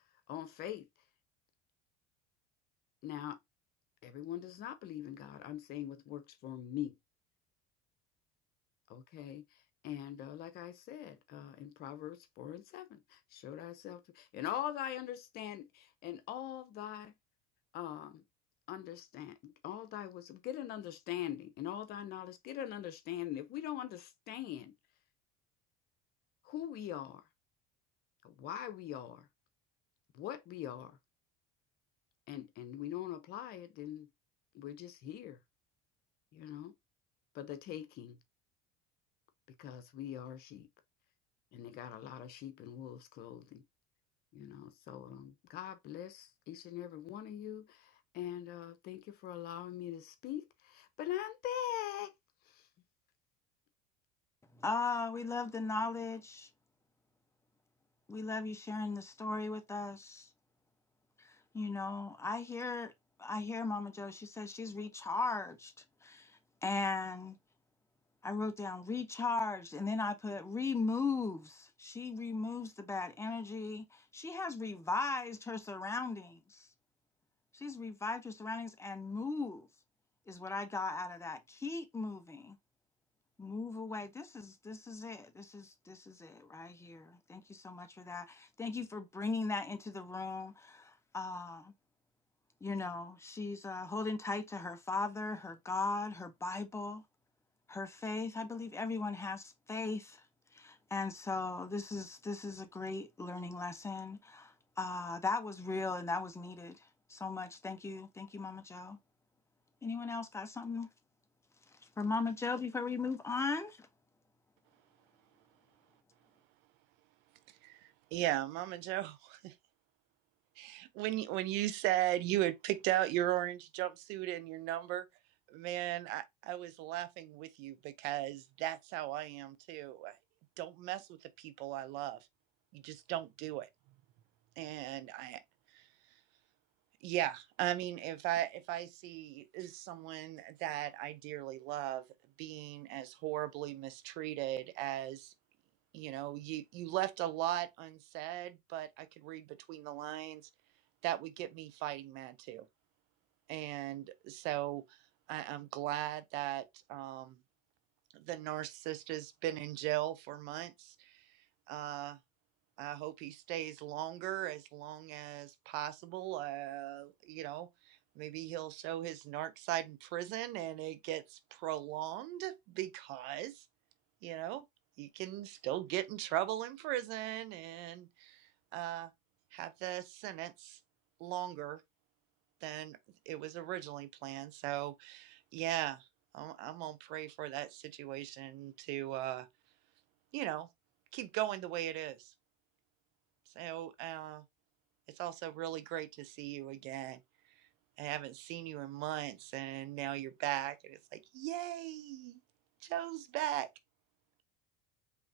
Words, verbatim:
on faith. Now, everyone does not believe in God. I'm saying what works for me. Okay? And uh, like I said uh, in Proverbs four and seven, show thyself in all thy understand, in all thy um, understand, all thy wisdom, get an understanding, in all thy knowledge, get an understanding. If we don't understand who we are, why we are, what we are, and, and we don't apply it, then we're just here, you know, for the taking. Because we are sheep, and they got a lot of sheep in wolves' clothing, you know. So um, God bless each and every one of you, and uh, thank you for allowing me to speak. But I'm back. Ah, we love the knowledge. We love you sharing the story with us. You know, I hear, I hear Mama Jo. She says she's recharged, and I wrote down recharged, and then I put removes. She removes the bad energy. She has revised her surroundings. She's revived her surroundings, and move is what I got out of that. Keep moving. Move away. This is this is it. This is this is it right here. Thank you so much for that. Thank you for bringing that into the room. Uh, you know, she's uh, holding tight to her Father, her God, her Bible, her faith. I believe everyone has faith, and so this is this is a great learning lesson. Uh, that was real and that was needed so much. Thank you, thank you, Mama Jo. Anyone else got something for Mama Jo before we move on? Yeah, Mama Jo. When you, when you said you had picked out your orange jumpsuit and your number, man, I, I was laughing with you because that's how I am too. Don't mess with the people I love. You just don't do it. And I, yeah, I mean, if I if I see someone that I dearly love being as horribly mistreated as, you know, you, you left a lot unsaid, but I could read between the lines, that would get me fighting mad too. And so I, I'm glad that um, the narcissist has been in jail for months. Uh, I hope he stays longer, as long as possible. Uh, you know, maybe he'll show his narc side in prison and it gets prolonged because, you know, you can still get in trouble in prison and uh, have the sentence longer than it was originally planned. So, yeah, I'm, I'm going to pray for that situation to, uh, you know, keep going the way it is. So, uh, it's also really great to see you again. I haven't seen you in months, and now you're back, and it's like, yay, Joe's back.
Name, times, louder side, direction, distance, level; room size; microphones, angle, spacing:
voice 1, 0.3-0.9 3.0-3.4 4.0-7.0 8.9-9.6 9.8-17.1 17.7-18.2 18.7-24.7 26.4-27.2 28.2-29.3 30.1-31.0 32.3-34.1 34.5-35.4 36.3-36.7 37.3-38.2 39.6-40.7 41.5-43.6 44.3-52.1 52.5-52.6, left 11 dB, 60° left, 1.0 m, -43 dB
voice 2, 54.6-56.5 58.1-60.3 61.2-62.9 63.2-65.7 66.0-66.3 66.6-67.4 68.2-76.7 77.5-79.7 80.3-82.6 83.4-91.7 92.6-97.0 97.7-100.2 100.5-106.8 107.1-109.0 109.8-110.9 112.0-113.9, left 3 dB, 15° left, 1.2 m, -38 dB
voice 3, 117.6-119.5 120.6-125.0 125.5-130.2 130.6-132.2 132.7-133.7 134.6-135.4 135.7-135.8 137.0-142.0 142.4-145.3 145.9-150.5 151.0-152.7 153.5-154.8 155.3-157.4 158.1-161.2 161.7-162.2 162.8-173.6 174.2-174.6 175.0-179.1 179.5-180.8 181.2-181.8 182.6-183.0 183.3-186.0 186.3-189.5 190.3-190.7 191.1-192.3 193.6-194.4 195.1-197.2 198.0-202.4 202.8-203.7, right 14 dB, 70° right, 0.8 m, -38 dB
5.0 x 3.5 x 2.8 m
supercardioid pair, 90°, 18 cm